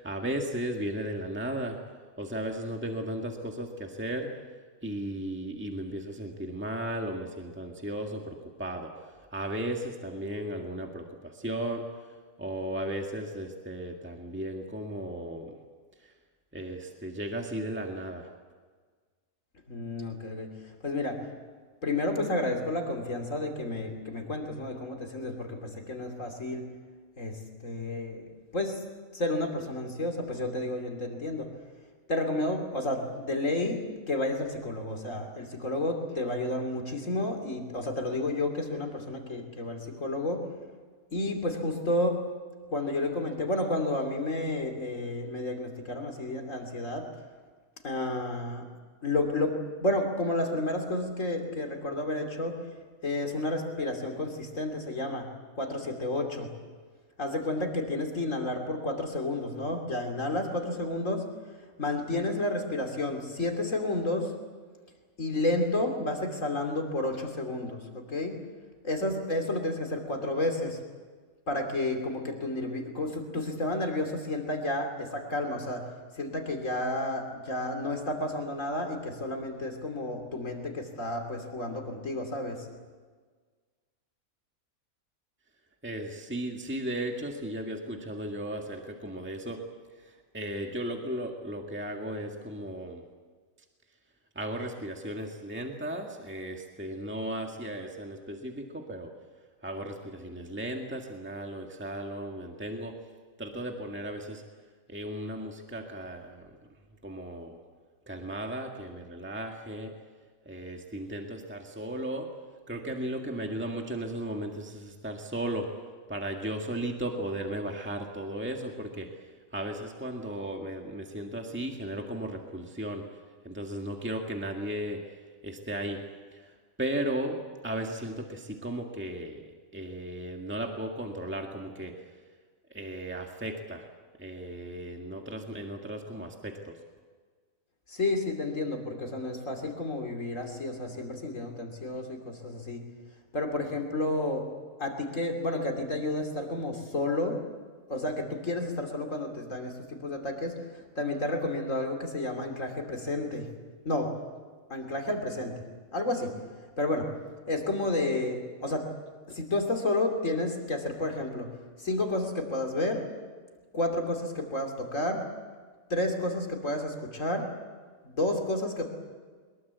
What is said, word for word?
a veces viene de la nada. O sea, a veces no tengo tantas cosas que hacer y, y me empiezo a sentir mal o me siento ansioso, preocupado. A veces también alguna preocupación o a veces este, también como este, llega así de la nada. Mm, ok, ok. Pues mira, primero pues agradezco la confianza de que me, que me cuentes, ¿no? De cómo te sientes, porque pues sé que no es fácil, este, pues ser una persona ansiosa. Pues yo te digo, yo te entiendo. Te recomiendo, o sea, de ley que vayas al psicólogo. O sea, el psicólogo te va a ayudar muchísimo y, o sea, te lo digo yo que soy una persona que, que va al psicólogo. Y pues justo cuando yo le comenté, bueno, cuando a mí me, eh, me diagnosticaron así ansiedad, uh, lo, lo, bueno, como las primeras cosas que, que recuerdo haber hecho es una respiración consistente, se llama cuatro siete ocho. Haz de cuenta que tienes que inhalar por cuatro segundos, ¿no? Ya inhalas cuatro segundos. Mantienes la respiración siete segundos y lento vas exhalando por ocho segundos, ¿ok? Esas, eso lo tienes que hacer cuatro veces para que como que tu, nervi- tu sistema nervioso sienta ya esa calma, o sea, sienta que ya, ya no está pasando nada y que solamente es como tu mente que está pues jugando contigo, ¿sabes? Eh, sí, sí, de hecho sí ya había escuchado yo acerca como de eso. Eh, yo lo, lo, lo que hago es como hago respiraciones lentas, este, no hacia esa en específico, pero hago respiraciones lentas, inhalo, exhalo, mantengo, trato de poner a veces eh, una música ca- como calmada, que me relaje, este, intento estar solo. Creo que a mí lo que me ayuda mucho en esos momentos es estar solo, para yo solito poderme bajar todo eso, porque a veces cuando me, me siento así, genero como repulsión. Entonces no quiero que nadie esté ahí. Pero a veces siento que sí como que eh, no la puedo controlar, como que eh, afecta eh, en otras, en otros como aspectos. Sí, sí, te entiendo, porque o sea, no es fácil como vivir así, o sea, siempre sintiéndote ansioso y cosas así. Pero por ejemplo, a ti que, bueno, que a ti te ayuda a estar como solo. O sea, que tú quieres estar solo cuando te dan estos tipos de ataques, también te recomiendo algo que se llama anclaje presente. No, anclaje al presente, algo así. Pero bueno, es como de, o sea, si tú estás solo, tienes que hacer, por ejemplo, cinco cosas que puedas ver, cuatro cosas que puedas tocar, tres cosas que puedas escuchar, dos cosas que,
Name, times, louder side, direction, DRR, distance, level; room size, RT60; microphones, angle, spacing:
voice 1, 0.0-1.8 2.2-4.3 4.8-15.5 16.0-16.1 16.5-18.3 85.8-89.6 90.0-93.0 94.4-99.1 99.6-102.9 103.4-104.4 104.9-106.5 107.0-107.6 108.1-109.9 110.5-112.3 112.7-115.7 116.1-119.1 119.5-123.1 123.4-126.0 126.3-126.5 126.8-131.9 132.7-133.9 134.2-136.8, right 1 dB, 10° right, 2 dB, 1.8 m, -35 dB
voice 2, 19.7-21.2 21.8-26.6 27.2-28.2 28.5-28.8 29.1-31.5 32.1-33.8 34.1-40.4 41.1-42.2 42.7-47.0 47.8-48.6 49.0-52.5 53.0-55.3 55.5-56.5 57.2-61.2 61.8-64.3 65.2-68.3 68.8-70.8 71.5-75.8 76.1-82.7 137.9-142.8 143.3-144.4 144.8-147.4 147.9-153.5 153.8-154.1 154.7-155.5 155.9-156.3 156.8-157.1 157.5-158.9 159.3-161.5 161.8-163.0 163.7-165.2 165.9-167.5 168.0-168.9, left 2 dB, 65° left, 3 dB, 3.4 m, -31 dB
23.0 x 21.5 x 8.3 m, 1.5 s
omnidirectional pair, 1.4 m